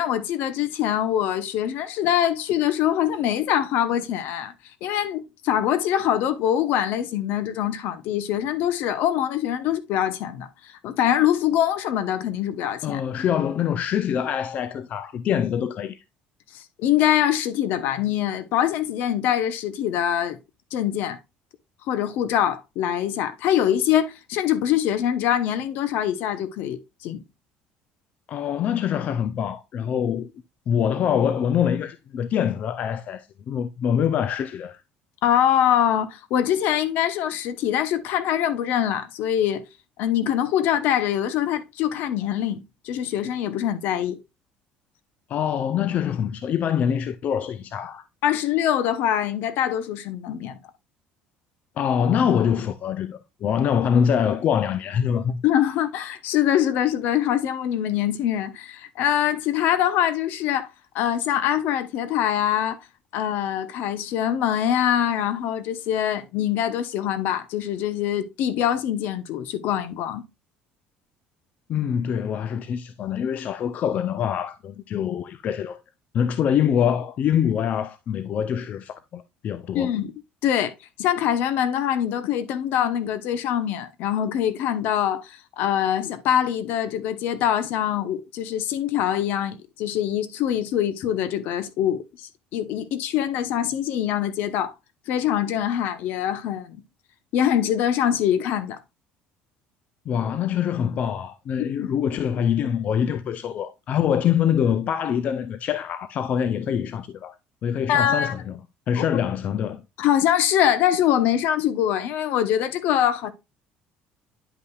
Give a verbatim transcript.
我记得之前我学生时代去的时候，好像没咋花过钱，因为法国其实好多博物馆类型的这种场地，学生都是欧盟的学生都是不要钱的，反正卢浮宫什么的肯定是不要钱，呃，是要有那种实体的 I S I Q 卡，是电子的都可以。应该要实体的吧？你保险起见，你带着实体的证件或者护照来一下，它有一些甚至不是学生，只要年龄多少以下就可以进。哦，那确实还很棒。然后我的话，我我弄了一个那个电子的 I S S，我我没有办法实体的。哦，我之前应该是用实体，但是看他认不认了，所以嗯、呃你可能护照带着，有的时候他就看年龄，就是学生也不是很在意。哦，那确实很不错。一般年龄是多少岁以下啊？二十六的话，应该大多数是能免的。哦，那我就符合这个，我那我还能再逛两年，对吧？是的，是的，是的，好羡慕你们年轻人。呃，其他的话就是呃，像埃菲尔铁塔呀，呃，凯旋门呀，然后这些你应该都喜欢吧？就是这些地标性建筑去逛一逛。嗯，对，我还是挺喜欢的，因为小时候课本的话，可能就有这些东西。可能除了英国、英国呀、美国，就是法国了比较多。嗯，对，像凯旋门的话，你都可以登到那个最上面，然后可以看到，呃，像巴黎的这个街道像五就是星条一样，就是一簇一簇一簇的这个五一一一圈的像星星一样的街道，非常震撼，也很也很值得上去一看的。哇，那确实很棒啊！那如果去的话，一定我一定不会错过。然后我听说那个巴黎的那个铁塔，它好像也可以上去，对吧？我也可以上三层，是吧？还是两层的？好像是，但是我没上去过，因为我觉得这个好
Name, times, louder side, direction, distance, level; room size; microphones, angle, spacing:
voice 1, 0.0-4.5 4.8-13.0 16.5-20.4 20.7-21.2 21.9-27.2 35.2-39.6 40.0-44.2 48.2-50.6 55.4-60.7 60.9-62.8 63.1-70.2 79.7-80.1 80.4-80.7 81.0-94.7 95.1-96.8 97.3-98.8 101.6-101.9 107.9-108.3 109.0-109.1 110.0-113.3, left 10 dB, 70° left, 0.9 m, -24 dB
voice 2, 12.8-16.0 28.3-30.3 30.7-34.8 45.3-48.0 51.8-55.4 71.7-75.8 76.1-79.9 100.1-107.4 107.6-108.6 108.9-109.8, left 8 dB, 50° left, 0.5 m, -24 dB
9.8 x 5.5 x 2.3 m
cardioid pair, 115°, 3 cm